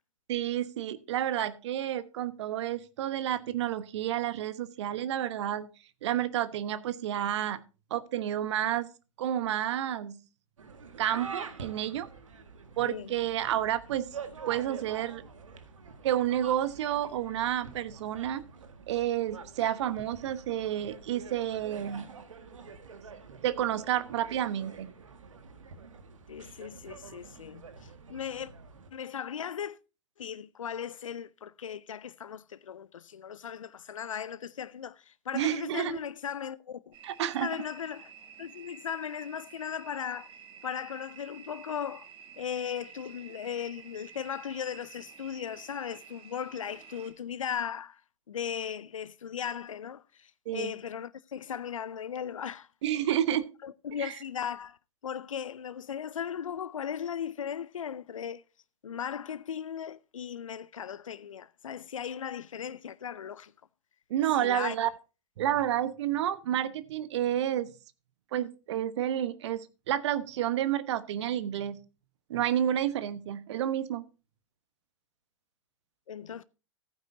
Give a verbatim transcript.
Sí, sí, la verdad que con todo esto de la tecnología, las redes sociales, la verdad, la mercadotecnia pues se ha obtenido más, como más campo en ello, Sí, porque ahora pues puedes hacer que un negocio o una persona eh, sea famosa se, y se, se conozca rápidamente. sí, sí, sí, sí, sí. ¿Me, me sabrías decir cuál es el, porque ya que estamos te pregunto, si no lo sabes no pasa nada, ¿eh? No te estoy haciendo, parece que te estoy haciendo un examen, ¿sabes? No, te lo- no es un examen, es más que nada para, para conocer un poco eh, tu- el, el tema tuyo de los estudios, ¿sabes? Tu work life, tu, tu vida de, de estudiante, ¿no? Eh, Sí. pero no te estoy examinando, Inelva. Curiosidad, porque me gustaría saber un poco cuál es la diferencia entre marketing y mercadotecnia. ¿Sabes? Si hay una diferencia, claro, lógico. No, Si la la hay. verdad, la verdad es que no. Marketing es, pues, es el, es la traducción de mercadotecnia al inglés. No hay ninguna diferencia, es lo mismo. Entonces,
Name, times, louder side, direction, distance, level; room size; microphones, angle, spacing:
voice 1, 0.3-5.7 6.0-7.6 7.9-8.9 9.2-10.2 11.0-12.1 12.8-14.0 14.5-15.2 16.0-18.4 18.9-22.1 23.4-24.9 35.3-36.0 37.0-37.5 50.5-50.7 52.8-53.4 54.0-54.1 64.1-64.9 65.4-67.7 68.3-71.8 72.3-74.0, right 11 dB, 60° right, 1.1 m, -30 dB
sound 1, 10.6-28.9, right 5 dB, 80° right, 1.7 m, -47 dB
voice 2, 12.8-13.1 26.3-28.5 28.9-29.8 30.2-36.9 37.4-38.1 38.4-40.3 40.6-42.1 42.4-48.0 48.3-53.1 53.6-54.8 55.0-58.4 58.8-63.5 64.3-64.8 76.1-76.4, left 8 dB, 85° left, 0.4 m, -37 dB
sound 2, 36.9-47.1, right 7 dB, 35° right, 2.5 m, -51 dB
14.5 x 9.2 x 2.7 m
hypercardioid pair, 105°, 16 cm